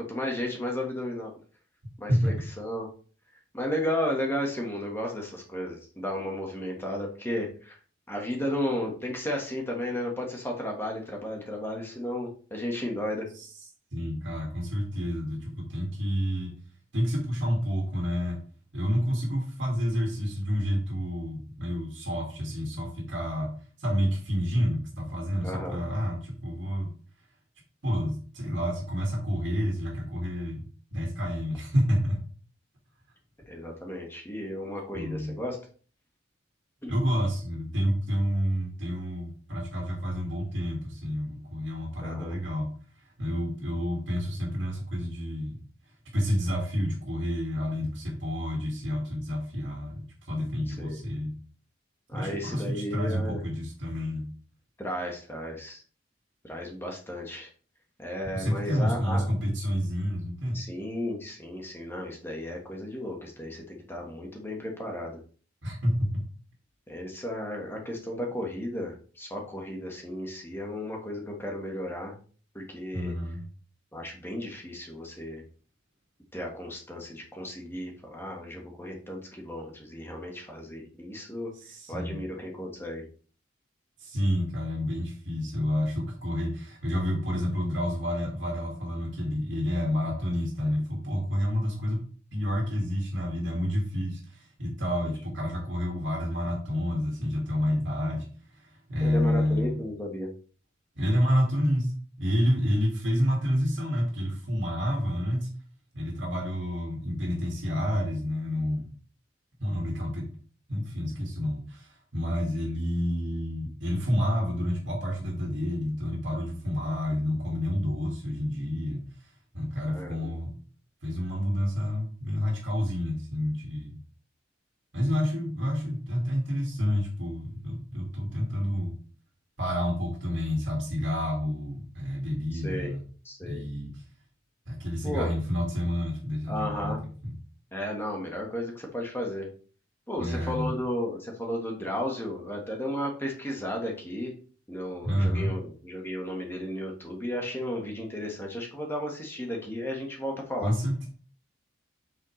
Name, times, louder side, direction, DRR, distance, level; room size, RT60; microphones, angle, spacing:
voice 1, 0.0-1.3 2.0-2.9 3.5-7.8 8.1-13.3 25.4-25.8 33.5-35.6 36.8-36.9 42.0-42.4 50.7-51.0 52.1-53.4 54.8-55.8 56.4-57.5 58.0-59.3 60.5-65.2 66.9-72.2 72.5-73.1 73.9-75.4 76.3-81.5 81.9-83.1 99.0-100.3 119.9-120.3 132.5-132.9 133.2-133.6 135.0-135.3 136.5-137.0 137.7-139.5 140.1-144.3 144.7-150.7, left 1 dB, 10° left, 1 dB, 1.5 m, -34 dB
voice 2, 13.9-16.5 16.9-18.4 18.7-23.5 23.8-26.9 27.8-30.6 30.9-32.2 34.9-35.4 36.9-42.7 43.2-45.6 46.1-51.4 52.1-54.3 58.3-60.6 65.6-66.2 72.9-73.4 81.5-82.2 84.0-92.0 92.3-98.3 98.5-99.8 101.0-105.5 105.9-108.9 109.6-110.3 110.7-119.3 119.5-120.5 121.0-124.0 124.9-129.0 129.6-133.0 133.5-133.9 134.7-137.4 140.2-140.7 145.0-145.5 150.6-151.1, equal, 65° right, -1 dB, 2.2 m, -29 dB
7.9 x 6.2 x 3.2 m, 0.40 s
head